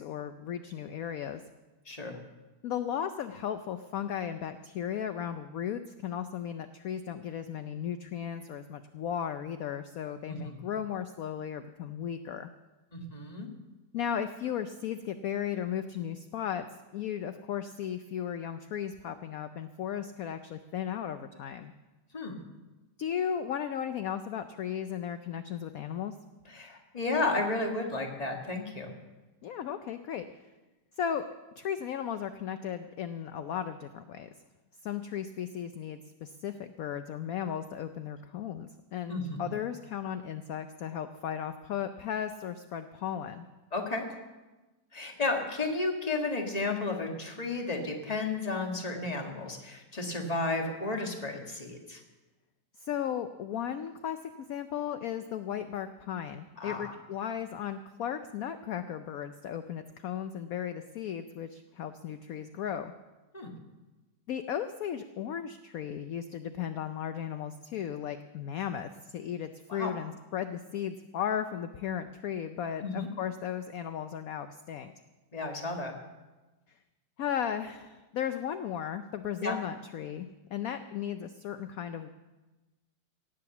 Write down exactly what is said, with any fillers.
or reach new areas. Sure. The loss of helpful fungi and bacteria around roots can also mean that trees don't get as many nutrients or as much water either, so they may Mm-hmm. grow more slowly or become weaker. Mm-hmm. Now, if fewer seeds get buried or move to new spots, you'd of course see fewer young trees popping up, and forests could actually thin out over time. Hmm. Do you want to know anything else about trees and their connections with animals? Yeah, I really would like that. Thank you. Yeah, okay, great. So, trees and animals are connected in a lot of different ways. Some tree species need specific birds or mammals to open their cones, and Mm-hmm. others count on insects to help fight off po- pests or spread pollen. Okay. Now, can you give an example of a tree that depends on certain animals to survive or to spread its seeds? So, one classic example is the whitebark pine. It Ah, relies on Clark's nutcracker birds to open its cones and bury the seeds, which helps new trees grow. hmm. The Osage orange tree used to depend on large animals too, like mammoths, to eat its fruit and Wow. spread the seeds far from the parent tree, but of hmm course, those animals are now extinct. Yeah, I saw that. Uh, there's one more, the Brazil Yeah. nut tree, and that needs a certain kind of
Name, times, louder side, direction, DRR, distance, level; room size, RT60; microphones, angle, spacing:
voice 1, 0.0-1.4 2.6-12.5 13.9-16.7 16.9-21.7 23.0-26.1 29.4-30.4 31.0-31.2 31.6-34.3 34.8-43.4 52.8-62.9 64.3-74.9 77.2-82.1, left 9 dB, 70° left, 10 dB, 0.9 m, -35 dB
voice 2, 12.9-13.5 22.1-22.4 26.5-28.9 39.1-39.6 43.7-44.0 44.9-52.0 56.6-56.9 63.3-63.5 69.7-69.9 72.8-73.1 75.3-75.9 79.4-79.6, left 3 dB, 20° left, 2 dB, 1.7 m, -33 dB
18.0 x 7.8 x 7.2 m, 1.2 s
omnidirectional pair, 2.0 m